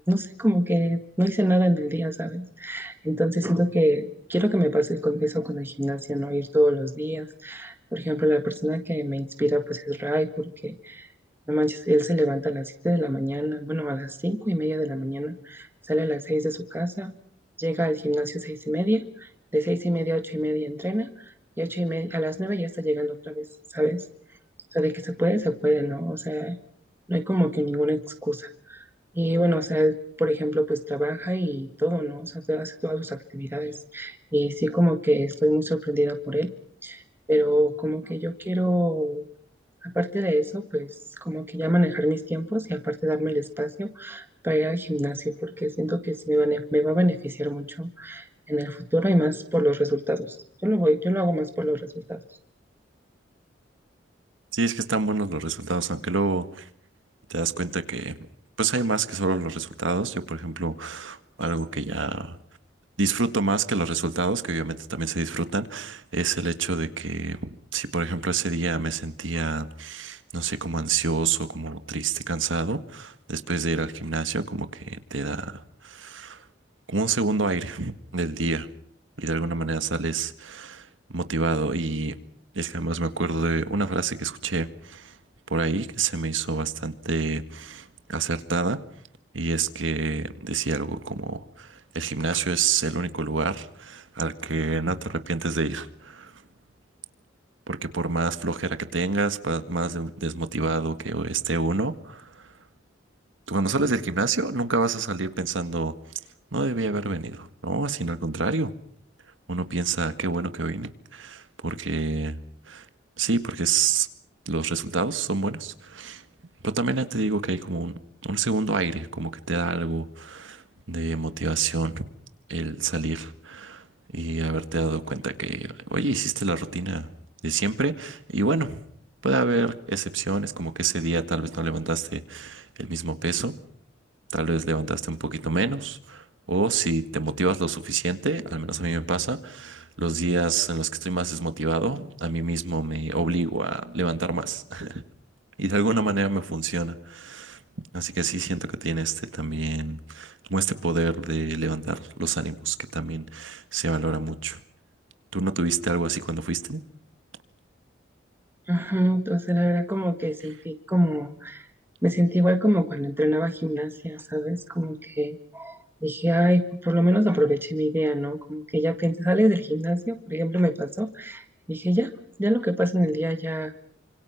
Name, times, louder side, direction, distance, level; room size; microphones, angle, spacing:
voice 1, 0.1-11.1 11.5-17.1 17.6-23.5 23.7-24.1 24.7-26.6 27.1-28.9 29.1-36.5 36.8-37.0 37.3-39.2 39.8-40.9 41.2-50.4 50.6-52.2 158.7-161.7 162.0-173.7, equal, 10° right, 1.6 m, -25 dB
voice 2, 54.5-56.7 57.3-58.2 58.6-62.4 63.0-76.5 76.9-78.7 79.2-82.2 82.5-85.2 85.5-88.8 89.3-96.4 97.7-102.5 103.5-105.9 106.5-108.7 109.5-112.9 113.2-114.1 114.5-116.2 116.6-122.0 122.5-123.9 124.1-127.1 127.4-128.8 129.2-133.5 134.3-145.0 145.6-147.6 147.9-154.6 155.3-156.8, right 3 dB, 90° right, 1.8 m, -27 dB
29.0 x 26.0 x 5.9 m
head